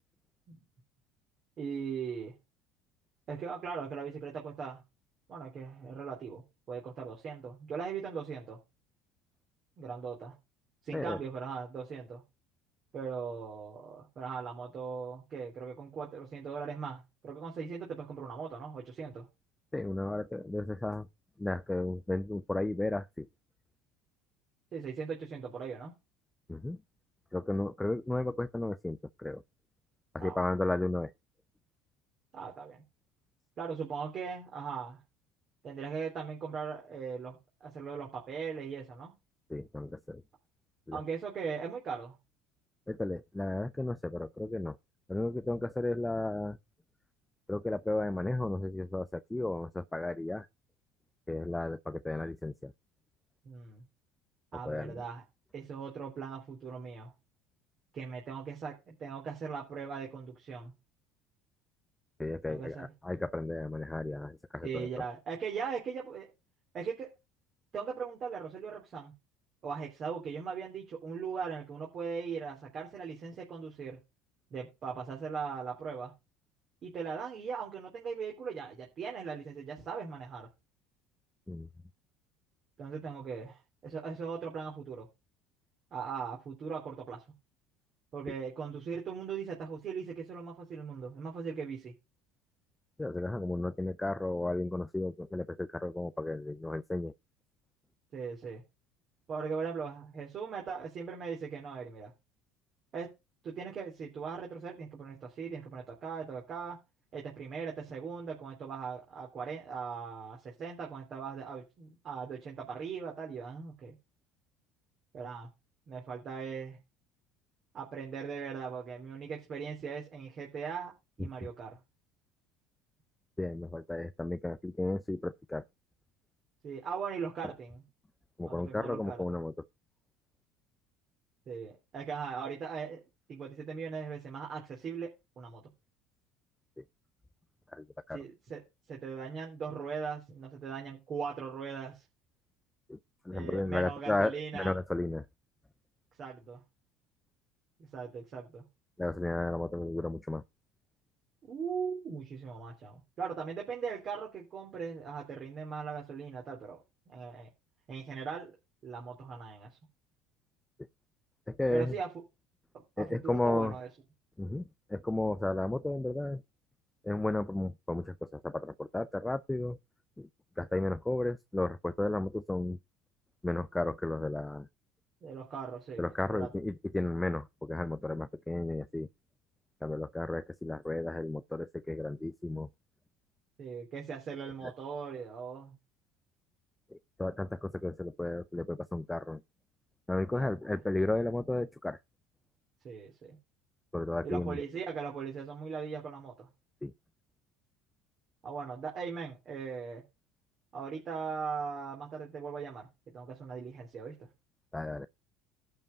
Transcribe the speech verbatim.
Y es que, ah, claro, es que la bicicleta cuesta, bueno, es que es relativo, puede costar doscientos. Yo las he visto en doscientos, grandotas, Sí, sin cambios, pero ajá, doscientos. Pero, pero ajá, la moto, ¿qué? Creo que con cuatrocientos dólares más. Creo que con seiscientos te puedes comprar una moto, ¿no? Ochocientos. sí, una hora que- de esas, de las que ven por ahí veras, sí. Sí, seiscientos ochocientos por ahí, ¿no? Ujú. Creo que no, creo que nueva cuesta novecientos creo. Así Ah, bueno. pagándola de una vez. Ah, está bien. Claro, supongo que, ajá, tendrías que también comprar, eh, los, hacerlo de los papeles y eso, ¿no? Sí, tengo que hacerlo. Aunque eso que es muy caro. Pétale, la verdad es que no sé, pero creo que no. Lo único que tengo que hacer es la, creo que la prueba de manejo, no sé si eso hace aquí o eso es pagar y ya, que es la de- para que te den la licencia. Mm. Para Ah, poder, verdad. Eso es otro plan a futuro mío. Que me tengo que sa- tengo que hacer la prueba de conducción. sí, es que hay, Tengo que hay- hacer. hay que aprender a manejar y a sacarse todo Sí, eso. ya. Es que ya, es que ya, eh, es que, que- tengo que preguntarle a Rogelio y a Roxanne o a Hexau, que ellos me habían dicho un lugar en el que uno puede ir a sacarse la licencia de conducir, de, para pasarse la, la prueba, y te la dan y ya, aunque no tengáis vehículo, ya, ya tienes la licencia, ya sabes manejar. Mm. Entonces tengo que, eso, eso es otro plan a futuro, a, a futuro a corto plazo. Sí, Porque conducir todo el mundo dice, hasta José dice que eso es lo más fácil del mundo, es más fácil que bici. sí, o sea, ajá, como no tiene carro o alguien conocido que le preste el carro como para que nos enseñe. Sí, sí. Porque, por ejemplo, Jesús me ta- siempre me dice que no, Eri, mira. Es- tú tienes que, si tú vas a retroceder, tienes que poner esto así, tienes que poner esto acá, esto acá. Esta es primera, esta es segunda, con esto vas a, a cuarenta, a sesenta, con esta vas de- a, och- a de ochenta para arriba, tal. Y yo, ah, ok. Pero ah, me falta es aprender de verdad, porque mi única experiencia es en G T A y Mario Kart. Sí, me falta es también que me expliquen eso y practicar, Sí. Ah, bueno, y los karting. como con un Aprender carro los como con una karting. moto. Sí. Es que ajá, ahorita es cincuenta y siete millones de veces más accesible una moto. Sí, algo está caro. Si se, se te dañan dos ruedas, no se te dañan cuatro ruedas, Por ejemplo, eh, en la menos gas- menos gasolina. gasolina. Exacto, exacto, exacto. La gasolina de la moto dura mucho más. Uh, muchísimo más, chavo. Claro, también depende del carro que compres, ajá, te rinde más la gasolina, tal, pero eh, en general la moto gana en eso. Es que Pero sí, a, fu- a es, es futuro está como, bueno eso. ujú, es como, o sea, la moto en verdad es buena por, mu- por muchas cosas, o sea, para transportarte rápido, gastáis menos cobres, los repuestos de la moto son menos caros que los de, la, De los carros, sí. de los carros y, La- ti- y- y tienen menos, porque ajá, el motor es más pequeño y así. En cambio, los carros es que si las ruedas, el motor ese que es grandísimo, sí, que se acelera el motor y, oh, todas tantas cosas que se le puede, le puede pasar a un carro. Lo único es el, el peligro de la moto de chocar, sí, sí. sobre todo Y aquí los en... policías, que los policías son muy ladillas con la moto. Sí, Ah, bueno, da, hey, men, eh, ahorita más tarde te vuelvo a llamar, que tengo que hacer una diligencia, ¿viste? dale, dale.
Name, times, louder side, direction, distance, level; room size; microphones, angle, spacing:
voice 1, 1.6-2.3 3.3-4.8 5.3-8.6 9.8-10.3 10.8-12.2 12.9-19.3 24.7-25.9 30.2-30.4 32.3-32.8 33.6-35.0 35.6-39.1 40.9-42.1 53.4-53.8 54.5-55.2 55.5-57.1 57.9-60.7 62.5-62.9 64.6-66.3 66.7-67.1 67.7-69.1 69.6-74.0 74.5-76.1 76.8-80.5 82.8-85.1 85.9-87.2 88.1-91.9 98.1-98.6 99.3-102.1 102.9-103.1 103.4-106.8 107.1-114.0 115.1-115.5 115.9-116.8 117.7-120.9 121.2-121.8 126.6-127.8 128.5-129.2 131.5-133.0 133.3-135.1 135.4-135.6 138.1-138.6 138.9-142.0 143.3-144.7 146.2-146.6 147.8-148.6 151.5-156.8 157.1-157.5 157.9-158.5 158.8-159.8 161.7-162.1 163.0-163.9 175.2-176.0 176.3-176.5 183.6-185.7 190.3-190.5 192.8-193.4 194.2-196.5 198.4-200.0 200.7-202.9 203.1-204.1, right 6 dB, 40° right, 3.2 m, -39 dB
voice 2, 19.7-21.1 21.4-23.3 26.5-26.8 27.3-29.4 30.1-31.1 39.5-40.2 40.9-41.0 42.9-44.8 45.1-46.6 47.5-50.5 51.3-52.7 54.6-55.0 62.2-65.0 81.5-81.7 93.0-97.1 121.2-121.5 123.4-125.6 128.4-129.6 136.8-136.9 137.7-138.2 142.9-143.0 143.2-145.3 149.0-150.4 161.5-162.0 163.0-163.7 164.4-164.6 164.9-166.4 167.0-169.8 170.2-170.3 170.6-172.8 173.4-174.7 176.0-179.1 179.8-182.7 184.6-184.7 186.9-189.4 190.1-192.0 193.9-194.6 196.8-196.9 204.7-205.1, left 2 dB, 10° left, 0.5 m, -34 dB
11.5 x 5.2 x 5.4 m
figure-of-eight pair, 65°, 0 cm